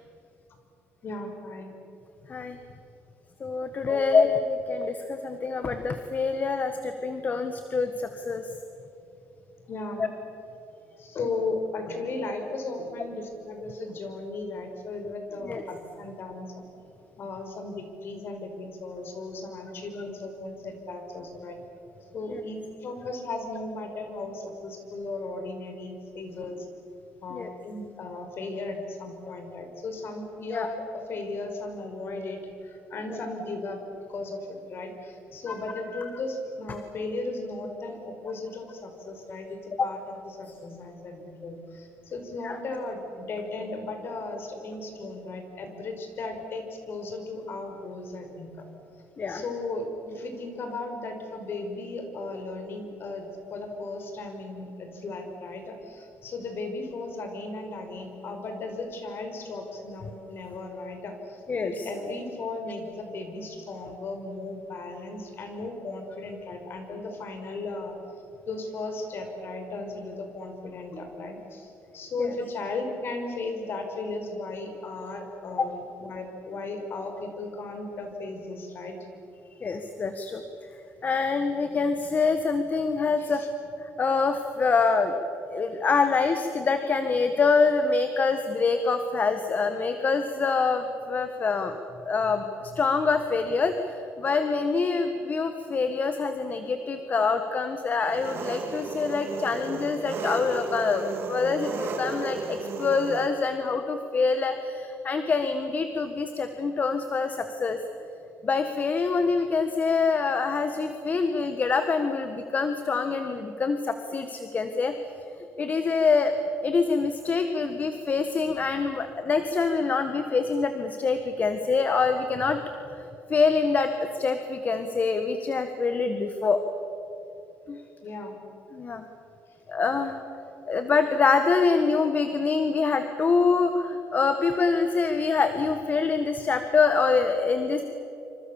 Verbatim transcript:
Yeah, hi. Hi. So today we can discuss something about the failure as stepping stones to success. Yeah. So actually, life is often described as a journey, right? Filled with uh, Yes. ups and downs, uh, some victories and defeats also, some achievements also, and setbacks also, right? So each Yes. of us has, no matter how successful or ordinary, faces uh, Yes. in uh, failure at some point, right? So some fear Yeah. f- failure, some avoid it, and Yeah. some give up because of it, right? So, but the truth is, uh, failure is not an opposite of success, right? It's a part of the success, as I said before. So it's not Yeah. a dead end, but a stepping stone, right? A bridge that takes closer to our goals, I think. Yeah. So if we think about that, if a baby uh, learning uh, for the first time in its life, right? So the baby falls again and again, uh, but does the child stops now? Never, right? Like Yes. every fall makes the baby stronger, more balanced, and more confident, right? Until the final uh, those first step, right, turns into the confident, uh, right? So if a Yes. child can face that failures, why are uh, why why our people can't uh, face this, right? Yes, that's true. And we can say something has a, of uh, our lives that can either make us break or has uh, make us uh, f- f- uh, strong or failure. While many view failures as a negative outcomes, uh, I would like to say like challenges that our, uh, for us it become like explorers and how to fail uh, and can indeed to be stepping stones for success. By failing only we can say uh, as we fail we'll get up and we'll become strong and we'll become succeeds, we can say it is a it is a mistake we'll be facing, and next time we'll not be facing that mistake, we can say, or we cannot fail in that step, we can say, which I have failed it before. Yeah, Yeah. uh, but rather in new beginning we had to uh, people will say we ha- you failed in this chapter or in this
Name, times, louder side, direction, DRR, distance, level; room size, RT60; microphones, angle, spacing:
voice 1, 1.0-1.7 3.9-4.0 9.7-10.1 11.0-16.5 17.2-21.6 22.1-26.7 27.2-33.8 34.1-48.7 49.3-67.9 68.5-79.0 83.2-83.5 128.0-128.4, left 2 dB, 50° left, 5 dB, 5.1 m, -36 dB
voice 2, 3.4-8.5 10.0-10.1 15.4-15.6 22.3-22.4 27.3-27.5 30.5-30.7 33.1-33.2 35.5-35.6 35.9-36.0 39.8-39.9 42.4-42.6 49.2-49.4 61.5-61.8 72.2-72.3 75.6-75.7 79.6-80.4 81.0-83.4 83.8-85.2 85.5-91.8 92.0-107.8 108.4-114.9 115.6-116.3 116.6-122.6 123.3-123.9 124.2-126.6 127.7-127.8 128.7-129.1 129.7-130.2 130.6-137.8, left 4 dB, 35° left, 7 dB, 1.5 m, -25 dB
Engine, 98.0-103.3, right 4 dB, 50° right, 3.4 m, -34 dB
27.5 x 26.0 x 7.2 m, 3.0 s
cardioid pair, 125°, 5 cm